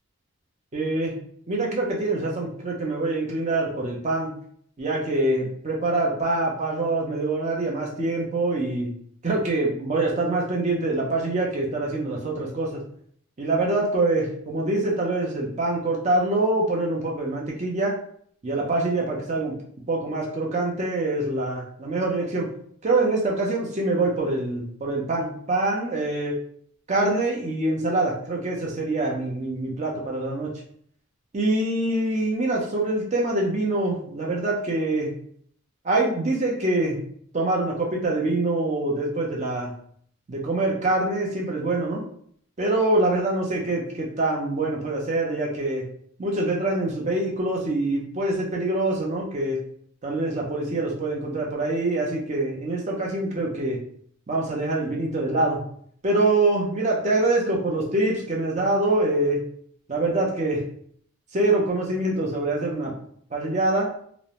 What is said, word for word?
Eh, mira, creo que tienes razón, creo que me voy a inclinar por el pan, ya que preparar papa, arroz me demoraría más tiempo y creo que voy a estar más pendiente de la parrilla que estar haciendo las otras cosas. Y la verdad, pues, como dice, tal vez el pan cortarlo, ponerle un poco de mantequilla y a la parrilla para que salga un un poco más crocante es la, la mejor elección. Creo que en esta ocasión sí me voy por el, por el pan, pan, eh, carne y ensalada. Creo que ese sería mi, mi mi plato para la noche. Y mira, sobre el tema del vino, la verdad que hay, dice que tomar una copita de vino después de la, de comer carne siempre es bueno, ¿no? Pero la verdad no sé qué, qué tan bueno puede ser, ya que muchos vendrán en sus vehículos y puede ser peligroso, ¿no? Que tal vez la policía los pueda encontrar por ahí, así que en esta ocasión creo que vamos a dejar el vinito de lado. Pero mira, te agradezco por los tips que me has dado. Eh, la verdad que cero conocimiento sobre hacer una parrillada,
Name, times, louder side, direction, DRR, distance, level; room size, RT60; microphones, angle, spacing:
voice 1, 0.7-1.1 1.5-4.3 4.8-8.9 9.2-12.8 13.4-18.0 18.4-19.5 19.9-22.5 22.8-26.4 26.9-30.5 31.3-35.1 35.8-37.0 37.3-39.7 40.3-42.0 42.6-45.8 46.2-49.6 50.0-53.8 54.3-55.6 56.0-59.4 59.9-60.6 61.3-62.9 63.3-63.9, right 2 dB, 30° right, -1 dB, 0.5 m, -25 dB
2.5 x 2.0 x 2.9 m, 0.63 s
head